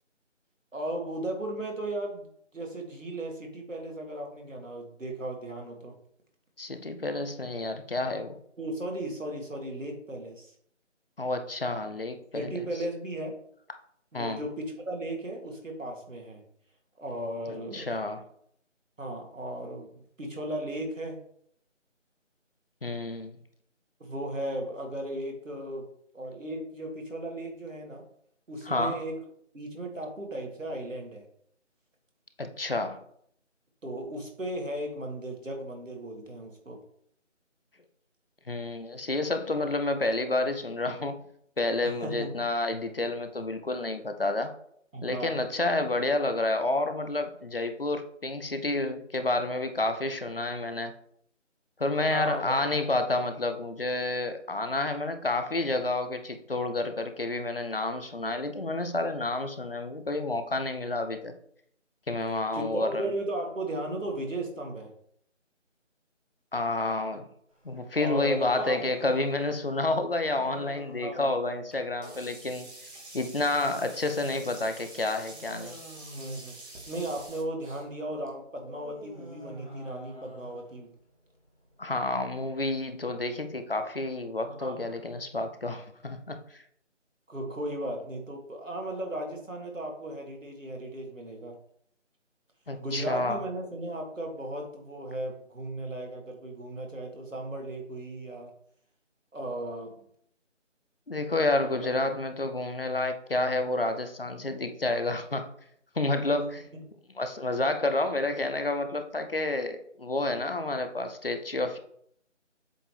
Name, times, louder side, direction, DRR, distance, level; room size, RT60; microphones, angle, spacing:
voice 1, 0.7-2.3 2.5-5.9 8.6-10.5 12.3-13.3 14.1-16.4 17.0-17.9 19.0-19.9 20.2-21.2 24.0-25.9 26.1-28.0 28.5-29.2 29.5-31.2 33.8-36.8 41.8-42.5 44.9-45.4 52.0-52.6 62.5-64.9 68.0-68.8 71.0-71.3 76.1-76.6 76.9-80.9 84.5-84.9 87.3-91.6 92.8-98.5 99.3-99.9, right 1 dB, 90° right, 2 dB, 2.1 m, -36 dB
voice 2, 6.6-8.4 11.2-12.7 14.1-14.4 17.5-18.2 22.8-23.3 28.7-29.0 32.4-33.0 38.5-41.2 41.6-44.5 45.0-50.9 51.8-61.3 62.1-63.1 66.5-67.3 67.6-72.7 73.1-75.8 81.8-86.6 92.7-93.4 101.1-105.5 105.9-106.7 107.2-111.8, left 2 dB, 50° left, 8 dB, 0.7 m, -29 dB
Human voice, 67.5-82.7, right 1 dB, 25° right, 1.4 m, -49 dB
Sink (filling or washing), 72.0-77.4, right 1 dB, 60° right, 2.5 m, -47 dB
7.5 x 4.3 x 3.4 m, 0.68 s
figure-of-eight pair, 170°, 37 cm